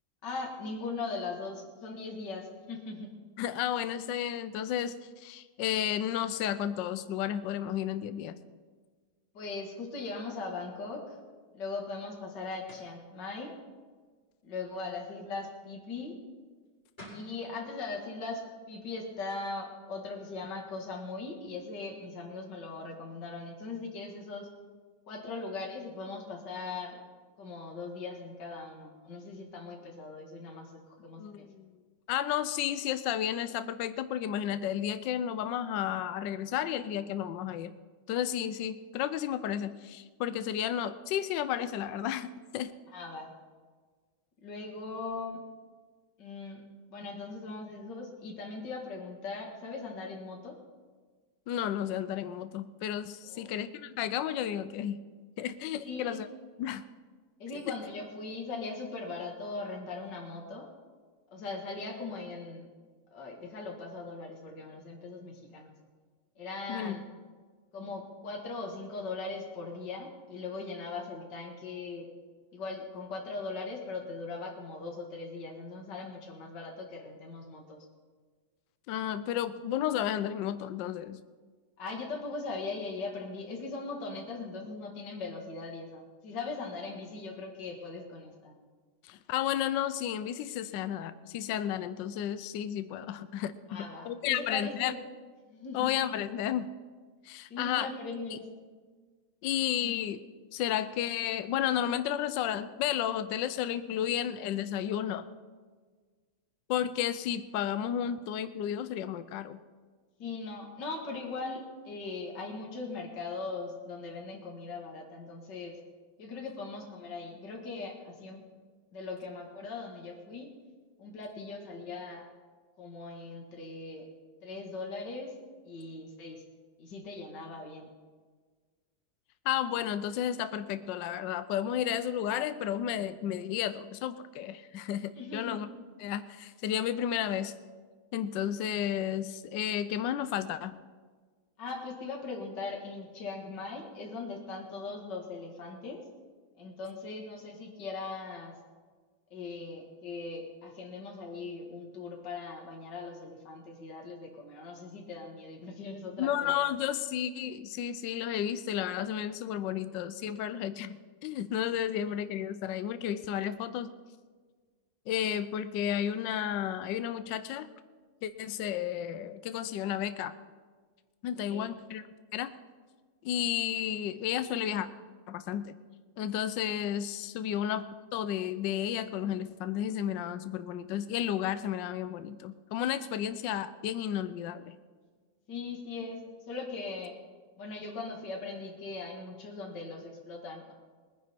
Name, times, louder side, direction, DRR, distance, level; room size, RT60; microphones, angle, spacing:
voice 1, 0.2-3.1 9.3-11.2 11.5-13.6 14.4-16.2 17.1-24.5 25.1-27.0 27.4-31.5 42.9-43.3 44.4-45.4 46.2-46.6 46.9-50.6 53.2-53.5 55.8-56.2 57.4-60.7 61.3-62.7 63.1-65.7 66.4-67.0 67.7-72.1 72.5-77.9 81.8-88.5 93.7-95.0 95.5-95.9 97.5-98.5 110.2-115.8 116.2-118.4 118.9-120.5 121.0-122.3 122.8-124.1 124.4-125.3 125.6-126.4 126.8-127.9 135.1-135.6 141.6-146.0 146.6-148.5 149.3-156.5 162.0-162.1 171.5-171.7 176.6-176.8 185.5-187.2 187.6-190.7, left 3 dB, 55° left, 0 dB, 2.5 m, -40 dB
voice 2, 3.4-8.4 31.2-31.7 32.1-37.7 38.1-42.7 51.5-55.0 55.4-56.3 56.6-56.8 66.7-67.0 78.9-81.2 89.0-94.9 95.7-96.7 97.2-97.9 98.3-98.4 99.4-100.2 100.5-105.3 106.7-109.6 129.4-135.7 136.0-137.5 138.1-140.7 156.2-163.9 165.1-167.7 168.2-170.3 171.2-172.0 172.3-172.5 173.2-174.9 175.3-175.7 176.2-177.8 178.1-184.7, left 10 dB, 75° left, 12 dB, 1.1 m, -32 dB
sound 1, 12.7-13.0 16.6-16.7 17.0-17.3, equal, 20° left, 4.9 m, -48 dB
20.5 x 10.0 x 4.5 m, 1.5 s
omnidirectional pair, 2.4 m